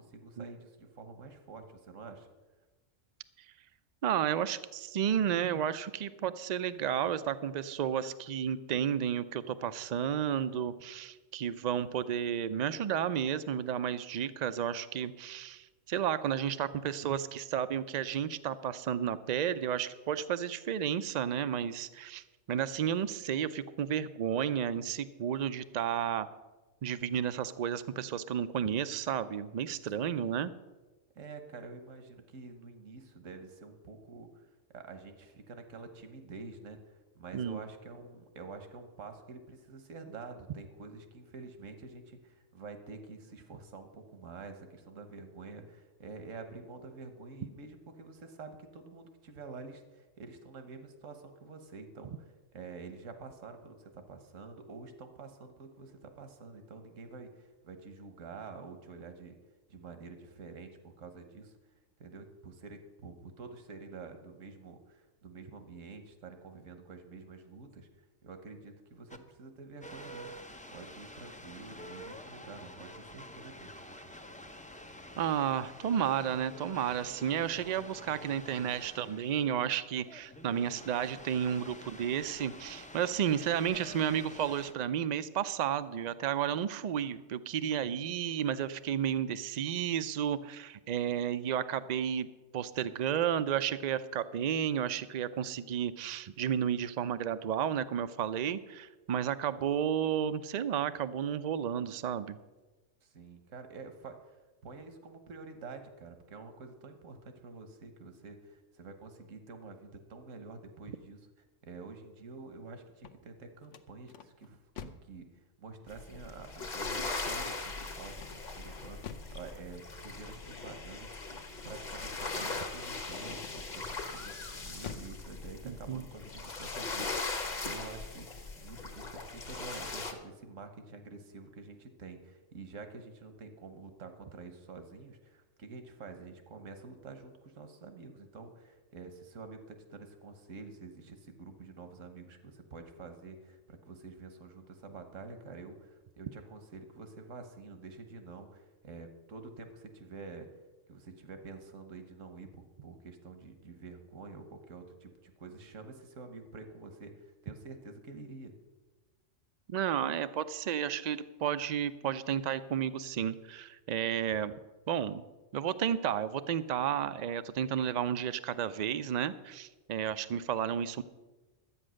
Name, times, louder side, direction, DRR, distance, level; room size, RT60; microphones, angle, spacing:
voice 1, 0.0-2.3 30.0-30.3 31.1-59.4 59.7-61.6 62.0-67.9 68.2-70.3 70.7-73.8 103.0-111.2 111.6-115.3 115.6-150.5 150.9-158.5, right 4 dB, 80° right, 7 dB, 1.5 m, -48 dB
voice 2, 4.0-26.3 26.8-30.5 37.3-37.6 75.2-102.4 125.7-126.0 159.7-164.5 164.9-165.2 165.5-171.0, right 9 dB, 60° right, 14 dB, 0.4 m, -32 dB
sound 1, 69.1-69.2 69.8-84.7, left 1 dB, 10° left, 0.4 m, -49 dB
sound 2, 112.9-115.2 118.1-119.4 123.3-123.9 124.4-125.2, left 7 dB, 70° left, 1.0 m, -47 dB
Tropical Island, 115.9-130.1, left 3 dB, 35° left, 1.2 m, -39 dB
12.5 x 8.7 x 6.3 m, 1.2 s
omnidirectional pair, 1.3 m